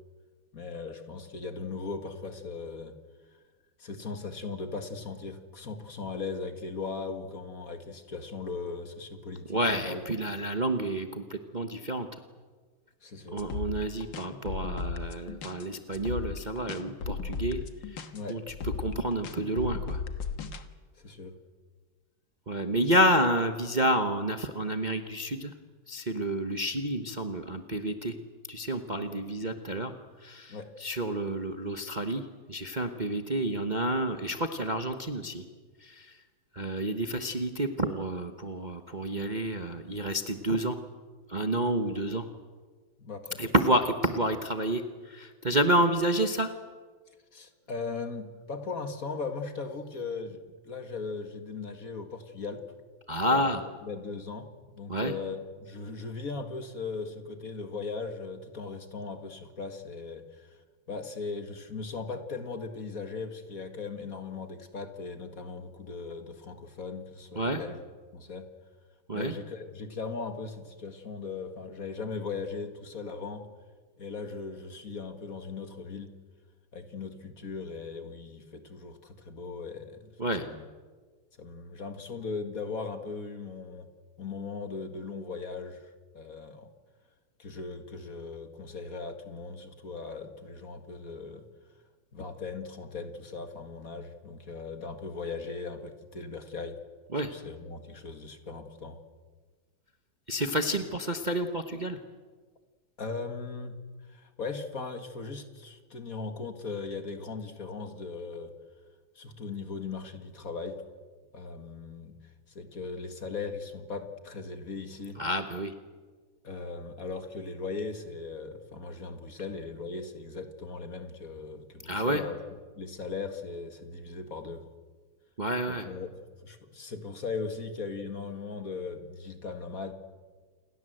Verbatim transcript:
Mais euh, je pense qu'il y a de nouveau parfois ce- cette sensation de ne pas se sentir cent pour cent à l'aise avec les lois ou comment, avec les situations le, sociopolitiques Ouais, et locales, puis quoi. la, la langue est complètement différente. C'est sûr. En, en Asie, par rapport à, à l'espagnol, ça va, ou le portugais, Ouais, bon, tu peux comprendre un peu de loin, quoi. c'est sûr. Ouais, mais il y a un visa en, Af- en Amérique du Sud, c'est le, le Chili, il me semble, un P V T. Tu sais, on parlait des visas tout à l'heure. Ouais, Sur le- le- l'Australie, j'ai fait un P V T, il y en a un, et je crois qu'il y a l'Argentine aussi. Euh, il y a des facilités pour, euh, pour, euh, pour y aller, euh, y rester deux ans, un an ou deux ans, bah et pratique. pouvoir, et pouvoir y travailler. T'as jamais envisagé ça? Euh, pas pour l'instant. Bah, moi, je t'avoue que je- là, je- j'ai déménagé au Portugal il y a, il y Ah, a deux ans. Donc, ouais, euh, je, je vis un peu ce, ce côté de voyage euh, tout en restant un peu sur place. Et bah, c'est, je, ne me sens pas tellement dépaysagé parce qu'il y a quand même énormément d'expats et notamment beaucoup de, de francophones, que ce soit des ouais, Belges, des Français. Mais ouais, j'ai, cla- j'ai clairement un peu cette situation de, enfin, j'avais jamais voyagé tout seul avant. Et là, je, je suis un peu dans une autre ville avec une autre culture et où il fait toujours très très beau et enfin, ouais. ça me, ça me- j'ai l'impression de- d'avoir un peu eu mon, mon moment de, de long voyage euh, que je, que je conseillerais à tout le monde, surtout à tous les gens un peu de vingtaine, trentaine, tout ça, enfin mon âge. Donc euh, d'un peu voyager, un peu quitter le bercail. Je Ouais. trouve que c'est vraiment quelque chose de super important. Et c'est facile pour s'installer au Portugal? Euh, ouais, je pense, il faut juste tenir en compte, euh, il y a des grandes différences de, surtout au niveau du marché du travail. Euh, c'est que les salaires, ils sont pas très élevés ici. Ah, bah oui. Euh, alors que les loyers, c'est... euh, Enfin, moi, je viens de Bruxelles et les loyers, c'est exactement les mêmes que, que Ah Bruxelles, ouais? alors que les salaires, c'est c'est divisé par deux. Ouais, Donc, ouais. euh, je- c'est pour ça aussi qu'il y a eu énormément de digital nomades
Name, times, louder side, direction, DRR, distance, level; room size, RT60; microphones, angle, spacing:
voice 1, 0.5-3.0 3.3-3.4 3.8-10.0 13.0-13.4 18.1-18.4 21.0-21.4 29.0-29.3 30.5-30.7 42.1-42.2 43.0-43.5 47.3-52.6 53.3-54.5 54.7-60.6 60.9-67.8 68.1-68.5 69.1-73.5 74.0-76.2 76.7-80.7 81.4-83.9 84.2-86.7 87.4-91.5 92.1-96.8 97.3-99.0 103.0-103.8 104.1-108.5 109.2-110.8 111.3-112.2 112.5-115.2 116.4-122.4 122.8-124.7 125.7-126.1 126.4-129.9, left 4 dB, 45° left, 7 dB, 2.2 m, -38 dB
voice 2, 9.5-12.1 13.3-17.6 17.9-20.0 22.5-25.5 25.9-28.1 28.5-29.9 30.2-35.4 35.8-36.2 36.5-40.8 41.3-42.2 43.4-46.5 53.1-53.7 54.9-55.1 67.3-67.6 69.1-69.3 80.2-80.5 97.1-97.3 100.3-102.0 115.1-115.7 121.8-122.2 125.4-125.9, right 1 dB, 25° right, 7 dB, 1.1 m, -29 dB
sound 1, 13.4-20.6, left 5 dB, 70° left, 2.1 m, -36 dB
28.5 x 21.0 x 7.9 m, 1.4 s
omnidirectional pair, 2.1 m